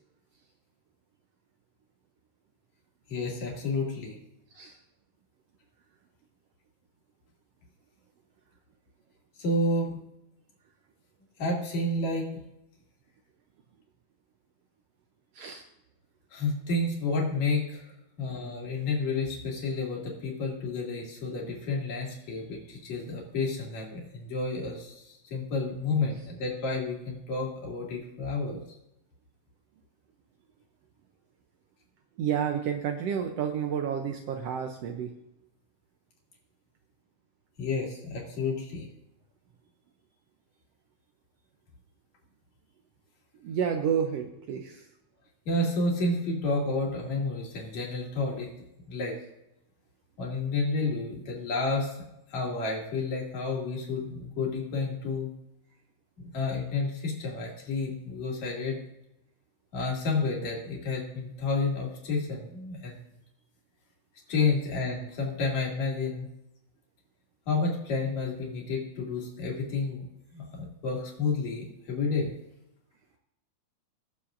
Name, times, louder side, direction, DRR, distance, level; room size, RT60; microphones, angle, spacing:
voice 1, 3.1-4.2 9.4-9.9 11.4-12.3 16.3-17.9 18.2-28.6 37.6-38.9 45.5-48.5 48.9-49.1 50.2-52.0 52.3-55.3 56.3-58.8 59.7-63.0 64.3-66.3 67.5-70.0 70.3-72.3, left 3 dB, 65° left, -2 dB, 3.7 m, -30 dB
voice 2, 32.2-35.1 43.4-44.9, right 8 dB, 75° right, 5 dB, 1.5 m, -30 dB
20.0 x 7.0 x 2.6 m, 0.85 s
omnidirectional pair, 3.4 m